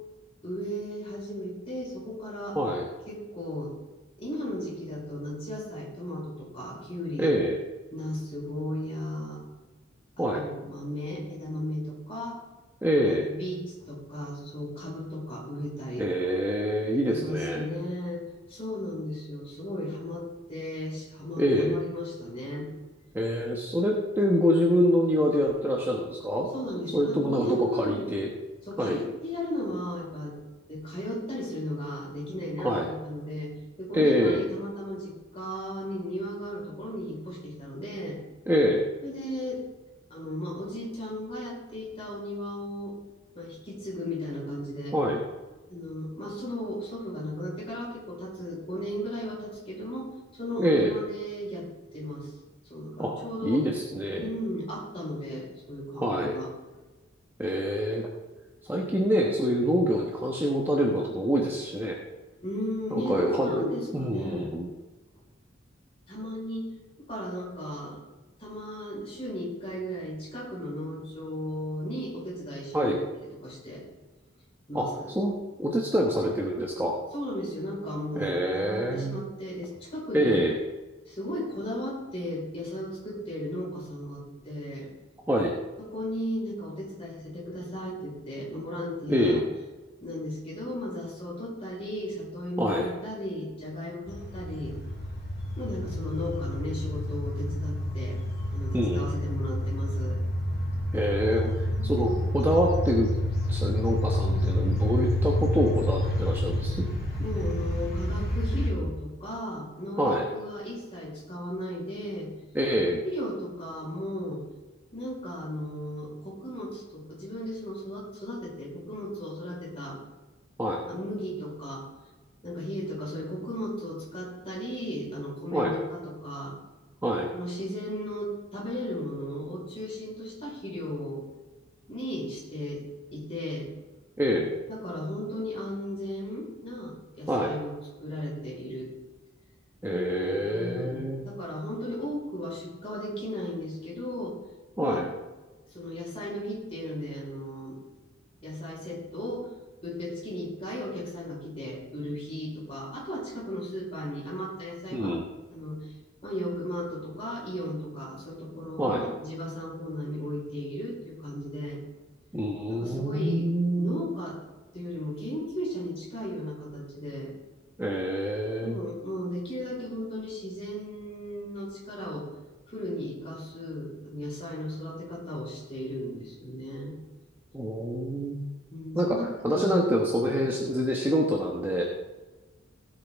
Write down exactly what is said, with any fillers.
植え始めて、そこからはい。結構、今の時期だと夏野菜、トマトとかキュウリ、ええ、ナス、ゴーヤー、あはい。と豆、枝豆とか、あとえビーツとか、そう、株とか植えたえ、りええ、いいですしますね。ね。そうなんですよ。すごいハマって、しハマ、ハマりえましたね。え、ええ、それってご自分の庭でやってらっしゃるんですか？そうなんですよ。それともなんかどこか庭の、借りて。そう、借りはい。てやるのは、やっぱ、で通ったりするのができないなと思っはい。たので、で、えごねんまえにたまたま実家に庭があるところに引っ越してきたので、ええ、それで、あの、まあ、おじいちゃんがやっていたお庭を、まあ、引き継ぐみたいな感じで、はい。あの、まあ、祖母、祖父が亡くなってから結構経つ、ごねんぐらいは経つけども、そのお庭ええ、でやってます。そう、だからちあ、ょうど、いいですね。うん、あったので、そういう環はい。境が。ええ、最近ね、そういう農業に関心持たれる方も多いですしね。うん、いや、なんか、どうなんですは、うかね。ん、たまに、だからなんか、たま、週にいっかいぐらい近くの農場にお手伝いしにはい。行ったりとかしてまあ、す。そのお手伝いもされてるんですか？そうなんですよ。なんかもうハマってしまって、で、近くえにえ、えすごいこだわって野菜を作っている農家さんがあって、え、はい。そこになんかお手伝いさせてくださいって言って、まあボランティアええ、なんですけど、まあ、雑草を取ったり、里芋を植えはい。たり、じゃがいも取ったり、まあ、なんかその農家のね、仕事を手伝って、あの、手伝わせうん。てもらってます。ええ、その、こだわってる農家さんっていうのはどういったことをこだわってらっしゃるんです？もう、あの、化学肥料とか、農はい。薬は一切使わないで、え肥え、料とかも、なんかあの、穀物とか、自分でその育育てて、穀物を育てた、あ、は麦とか、なんか稗とかそういう穀物を使ったり、あの、い。はい。米ぬかとか、はい。もう自然の食べれるものを中心とした肥料にしていて、ええ、だから本当に安全な野はい。菜を作られている。うん、だええ、から本当に多くは出荷はできないんですけど、まあ、はい。その野菜の日っていうので、あの、野菜セットを売って月にいっかいお客さんが来て売る日とか、あとは近くのスーパーに余った野菜は、うん。あの、まあ、ヨークマートとかイオンとかそういうところのはい。地場産コーナーに置いているっていう感じで、うーなんかすごい農ん。家っていうよりも研究者に近いような形で、もう、ええ、もうできるだけ本当に自然の力をフルに活かす野菜の育て方をしているんですよね。おー。うん、なんか、すごく、私なんてその辺全然素人なんで、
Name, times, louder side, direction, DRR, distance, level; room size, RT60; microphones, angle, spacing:
voice 1, 0.4-2.6 3.1-3.8 4.2-7.3 7.9-9.4 10.2-12.4 13.1-16.1 17.1-18.2 18.5-22.7 26.5-28.1 28.7-30.4 30.7-38.2 39.0-39.6 40.1-43.0 43.3-45.0 45.7-52.3 52.7-53.6 54.1-56.5 62.4-64.5 66.1-66.7 67.1-68.0 68.4-73.8 74.7-75.1 77.1-80.4 81.1-84.9 85.8-89.4 90.0-94.8 95.6-98.2 98.5-100.2 101.7-102.2 104.2-104.4 107.2-112.3 113.0-114.4 114.9-120.0 120.8-121.8 122.4-126.5 127.3-131.3 131.9-132.8 133.1-133.7 134.7-137.8 138.0-138.9 140.2-144.4 144.8-145.1 145.7-147.8 148.4-149.5 149.8-155.2 155.5-155.9 156.2-161.8 162.7-163.5 163.8-164.4 164.7-167.3 168.6-172.3 172.7-177.0 178.7-179.9, left 1 dB, 30° left, -4 dB, 4.5 m, -35 dB
voice 2, 7.2-7.6 10.2-10.4 12.8-13.3 16.0-17.7 21.4-21.8 23.1-26.5 26.9-28.3 28.8-29.0 32.6-32.9 33.9-34.4 38.5-38.8 44.9-45.2 50.6-50.9 53.0-53.1 53.4-54.3 56.0-56.3 57.4-58.1 58.6-62.0 62.9-63.6 63.9-64.7 72.7-73.0 74.7-74.9 75.1-75.3 75.6-77.0 78.1-79.2 80.1-80.6 85.3-85.5 89.1-89.4 92.6-92.9 98.7-99.0 100.9-103.1 103.5-106.9 110.0-110.3 112.5-113.0 120.6-120.8 125.5-125.8 127.0-127.3 134.2-134.5 137.3-137.5 139.8-141.2 144.8-145.0 154.9-155.3 158.8-159.0 162.3-164.1 167.8-168.8 177.5-178.4 179.0-179.1 179.4-181.8, equal, 10° right, -1 dB, 1.1 m, -26 dB
sound 1, 94.1-108.7, left 1 dB, 50° left, 2.5 m, -29 dB
16.5 x 8.3 x 3.6 m, 1.2 s
head